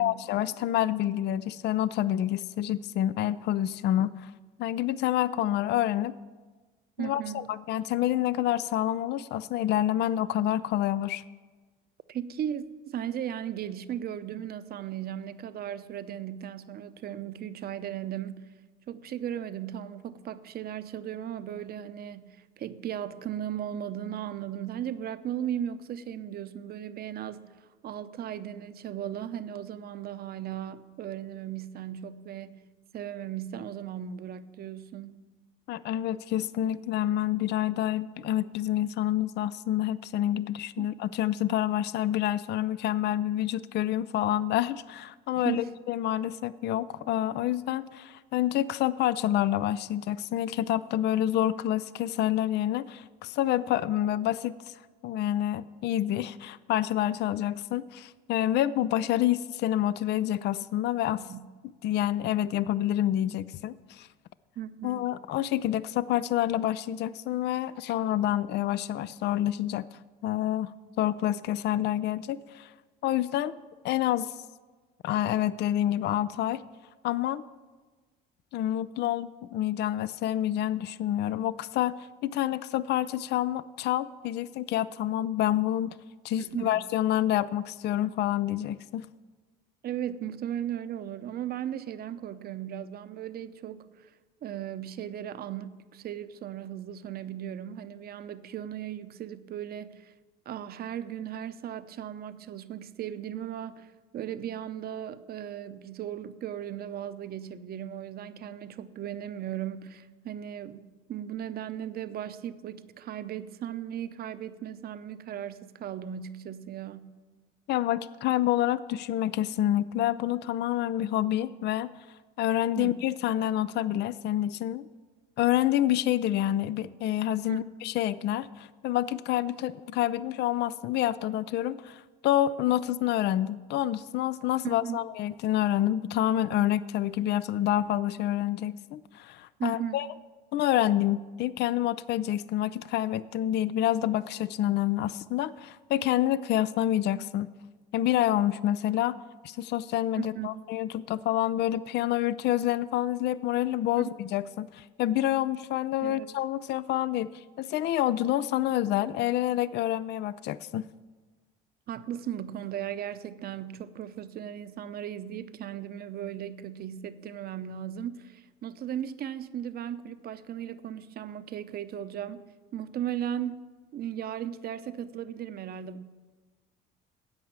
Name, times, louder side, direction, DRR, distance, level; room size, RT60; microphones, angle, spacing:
voice 1, 0.0-4.3 4.6-6.2 7.0-11.2 35.7-54.7 55.0-61.2 61.8-64.1 64.8-69.9 70.2-70.7 71.0-72.7 73.0-73.6 73.8-74.4 75.0-76.6 77.0-77.4 78.5-81.9 82.2-86.0 86.2-89.1 117.7-121.9 122.4-124.9 125.4-140.1 140.5-147.5 147.9-149.2 149.4-160.9, left 12 dB, 60° left, 17 dB, 0.5 m, -28 dB
voice 2, 7.0-7.4 12.1-18.5 18.9-27.5 27.8-32.6 32.9-35.2 40.8-40.9 45.4-45.7 61.3-61.5 64.6-65.1 86.4-86.8 89.8-94.1 94.4-100.1 100.5-117.1 122.7-122.9 127.5-127.6 134.6-135.0 139.6-140.0 150.2-150.5 154.0-154.1 156.0-156.3 161.9-172.5 172.7-173.7 173.9-176.0, right 10 dB, 50° right, 13 dB, 0.8 m, -36 dB
10.5 x 8.0 x 8.7 m, 1.4 s
supercardioid pair, 95°, 20 cm